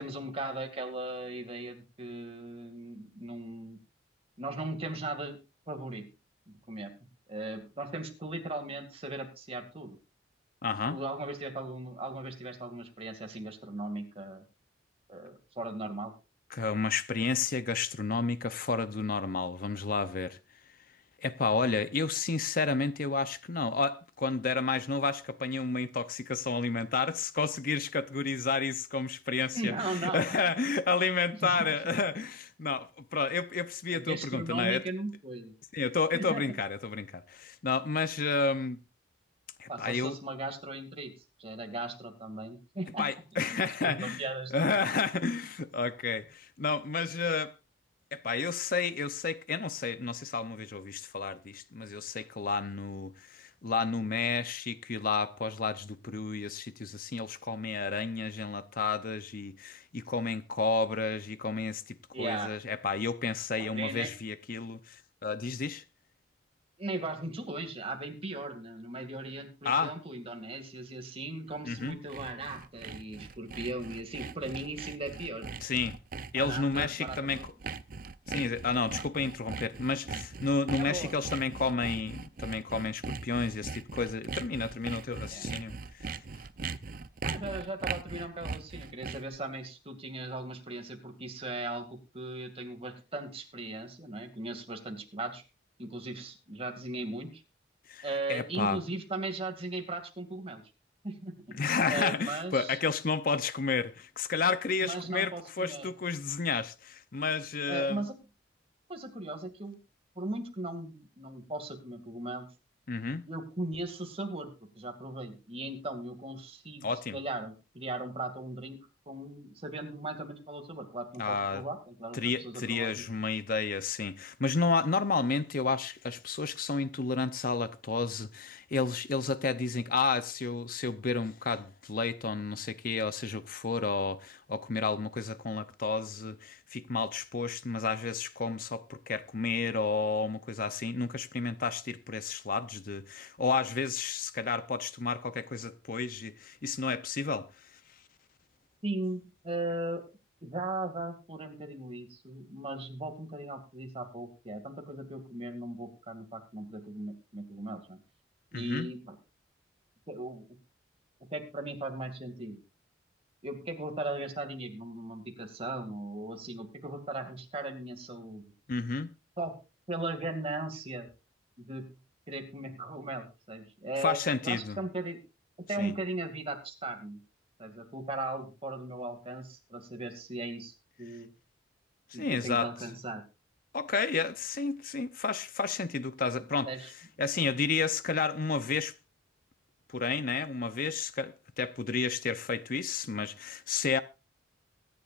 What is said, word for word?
temos um bocado aquela ideia de que não, nós não temos nada favorito de comer. Uh, nós temos que literalmente saber apreciar tudo. Uh-huh. Alguma vez tiveste, algum, alguma vez tiveste alguma experiência assim gastronómica uh, fora do normal? Uma experiência gastronómica fora do normal, vamos lá ver. Epá, olha, eu sinceramente eu acho que não. Quando era mais novo acho que apanhei uma intoxicação alimentar. Se conseguires categorizar isso como experiência não, não. alimentar... Não, pronto, eu, eu percebi a tua pergunta. Não, eu, não foi. Sim, eu estou a brincar, eu estou a brincar. Não, mas... Um, epá, Pá, se eu... fosse uma gastroenterite, já era gastro também. Epá, ok. Não, mas... Uh... Epá, eu sei, eu sei que, eu não sei, não sei se alguma vez ouviste falar disto, mas eu sei que lá no, lá no México e lá para os lados do Peru e esses sítios assim, eles comem aranhas enlatadas e, e comem cobras e comem esse tipo de coisas. Yeah. Epá, eu pensei, eu uma nem, vez nem. vi aquilo, uh, diz, diz? Nem vais muito longe, há bem pior, né? No Médio Oriente, por ah. exemplo, Indonésia e assim, come-se uhum. muita barata e escorpião e assim, para mim isso ainda é pior. Sim, eles ah, no México também... Sim, ah não, desculpa interromper, mas no, no México eles também comem, também comem escorpiões e esse tipo de coisa. Termina, termina o teu raciocínio. Já, já estava a terminar um bocado o raciocínio, queria saber também se tu tinhas alguma experiência, porque isso é algo que eu tenho bastante experiência, não é? Conheço bastantes pratos. Inclusive já desenhei muitos. Uh, inclusive também já desenhei pratos com cogumelos. uh, mas... Aqueles que não podes comer. Que se calhar querias mas comer porque foste comer. tu que os desenhaste. Mas, uh... Uh, mas a coisa curiosa é que eu, por muito que não, não possa comer cogumelos, uhum. eu conheço o sabor, porque já provei. E então eu consigo, Ótimo. se calhar, criar um prato ou um drink com, sabendo mais ou menos qual é o sabor. Claro que não ah, posso provar. Teria, terias uma ideia, sim. Mas não há, normalmente eu acho que as pessoas que são intolerantes à lactose, eles, eles até dizem que ah, se eu, se eu beber um bocado de leite ou não sei o quê, ou seja o que for, ou, ou comer alguma coisa com lactose, fico mal disposto, mas às vezes como só porque quero comer ou uma coisa assim. Nunca experimentaste ir por esses lados? De, ou às vezes, se calhar, podes tomar qualquer coisa depois e isso não é possível? Sim, uh, já, já explorei um bocadinho isso, mas volto um bocadinho ao que disse há pouco, que é tanta coisa para eu comer, não vou focar no facto de não poder comer, comer cogumelos, não é? Uhum. E pá, o, o que é que para mim faz mais sentido? Eu porque é que vou estar a gastar dinheiro numa medicação ou assim, ou porque é que eu vou estar a arriscar a minha saúde? Uhum. Só pela ganância de querer comer cogumelos, percebes? É, faz sentido. É um bocadinho, até Sim. um bocadinho a vida a testar-me. A colocar algo fora do meu alcance para saber se é isso que, que sim, exato. Tenho de alcançar. Ok, é, sim, sim, faz, faz sentido o que estás a... Pronto, é assim, eu diria se calhar uma vez, porém, né, uma vez, até poderias ter feito isso, mas se é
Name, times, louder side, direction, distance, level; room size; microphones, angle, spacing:
voice 1, 0.0-3.8 4.4-5.4 5.7-6.1 6.5-7.0 7.3-10.0 10.9-14.4 15.1-16.1 29.5-30.5 31.4-31.7 33.9-35.5 36.1-36.6 39.7-41.1 41.4-43.1 43.5-44.7 62.1-62.5 63.6-64.1 66.8-75.7 76.4-77.4 80.7-81.1 85.3-85.5 87.2-95.4 95.8-97.4 98.0-100.6 101.0-101.6 101.9-102.8 104.8-105.9 107.7-108.2 108.9-109.8 110.2-112.5 113.3-116.9 117.1-118.8 119.1-123.1 148.8-150.0 150.4-158.0 158.5-159.2 160.1-160.5 161.3-162.6 163.4-168.5 169.4-169.6 169.9-171.1 171.6-171.9 172.3-174.2 174.4-175.2 175.6-177.2 177.6-180.7 181.0-181.3 182.1-183.2 186.6-186.9, right 2 dB, 30° right, 2.3 m, -38 dB
voice 2, 10.6-11.0 16.5-20.4 21.2-34.8 35.7-38.8 39.6-40.2 43.0-44.2 44.5-47.5 48.1-61.8 62.2-65.8 69.6-70.0 71.6-72.0 75.6-76.0 76.3-77.4 78.3-86.1 97.9-98.8 101.5-108.0 112.9-113.3 116.8-117.2 121.2-121.6 122.1-147.5 158.5-158.9 168.7-169.1 174.0-174.8 175.8-175.9 182.1-182.7 183.7-186.7 187.2-188.9 189.9-194.0, left 4 dB, 50° left, 0.7 m, -31 dB
Sawing, 71.5-89.4, right 4 dB, 50° right, 0.6 m, -40 dB
23.0 x 10.5 x 2.5 m
head